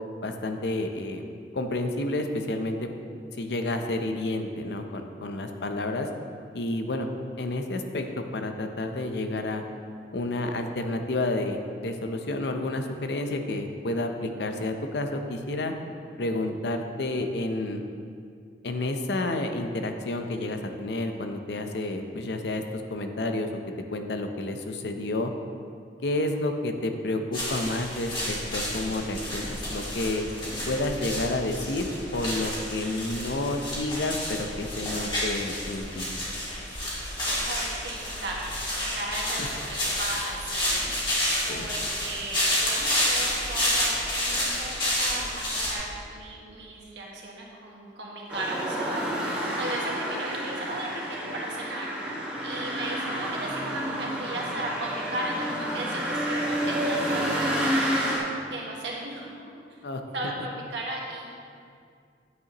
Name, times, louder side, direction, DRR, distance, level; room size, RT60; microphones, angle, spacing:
voice 1, 0.2-1.2 1.5-2.9 3.4-6.1 6.5-7.1 7.4-8.1 8.3-9.6 10.1-15.7 16.2-17.8 18.6-22.6 22.9-23.5 23.9-25.3 26.0-30.3 30.7-36.1 39.4-39.5 41.5-41.7 59.8-60.0, left 2 dB, 70° left, 5 dB, 0.6 m, -30 dB
sound 1, 27.3-45.7, left 1 dB, 30° left, 2.1 m, -30 dB
voice 2, 37.5-38.4 38.8-40.8 41.0-41.1 41.4-51.9 52.4-57.3 57.6-59.8 60.1-61.3, right 1 dB, 85° right, -3 dB, 1.6 m, -36 dB
sound 2, 48.3-58.2, equal, 5° right, 1.6 m, -29 dB
9.4 x 8.5 x 3.0 m, 2.3 s
head